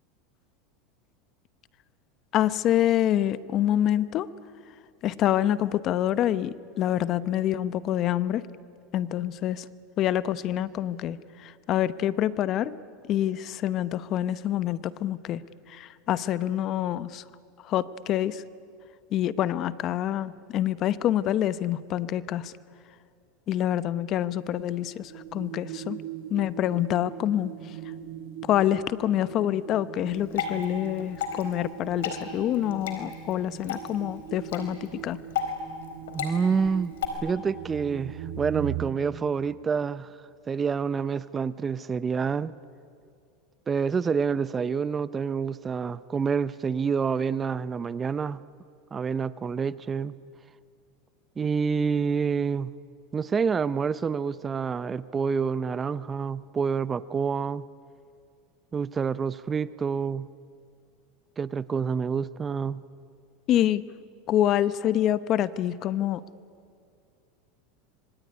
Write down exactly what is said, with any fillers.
Hace un momento estaba en la computadora y la verdad me dio un poco de hambre. Entonces fui a la cocina como que a ver qué preparar y se me antojó en ese momento como que hacer unos hot cakes. Y bueno, acá en mi país como tal le decimos panquecas y la verdad me quedaron súper deliciosas con queso. Me preguntaba como, ¿cuál es tu comida favorita o qué es lo que sueles comer para el desayuno o la cena como de forma típica? Mm, fíjate que, bueno, mi comida favorita sería una mezcla entre cereal, pero eso sería en el desayuno. También me gusta comer seguido avena en la mañana, avena con leche. Y no sé, en el almuerzo me gusta el pollo naranja, pollo barbacoa, me gusta el arroz frito. ¿Qué otra cosa me gusta? ¿Y cuál sería para ti como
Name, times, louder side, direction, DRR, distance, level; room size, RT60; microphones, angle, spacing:
voice 1, 2.3-4.3 5.0-8.4 8.9-9.7 10.0-12.8 13.1-15.4 15.7-17.2 17.6-18.4 19.1-22.5 23.5-26.0 26.3-27.8 28.4-35.2 63.5-63.8 64.3-66.2, left 11 dB, 45° left, 16 dB, 0.9 m, -26 dB
sound 1, 24.7-38.9, right 11 dB, 65° right, 2.6 m, -41 dB
Water / Drip, 30.1-37.1, left 7 dB, 85° left, 4.1 m, -35 dB
voice 2, 36.1-36.9 37.2-40.2 40.5-42.5 43.7-48.4 48.9-50.2 51.4-52.7 53.1-57.7 58.7-60.3 61.4-62.8, right 6 dB, 20° right, 17 dB, 0.6 m, -27 dB
26.0 x 24.0 x 9.7 m, 2.4 s
supercardioid pair, 120°, 0 cm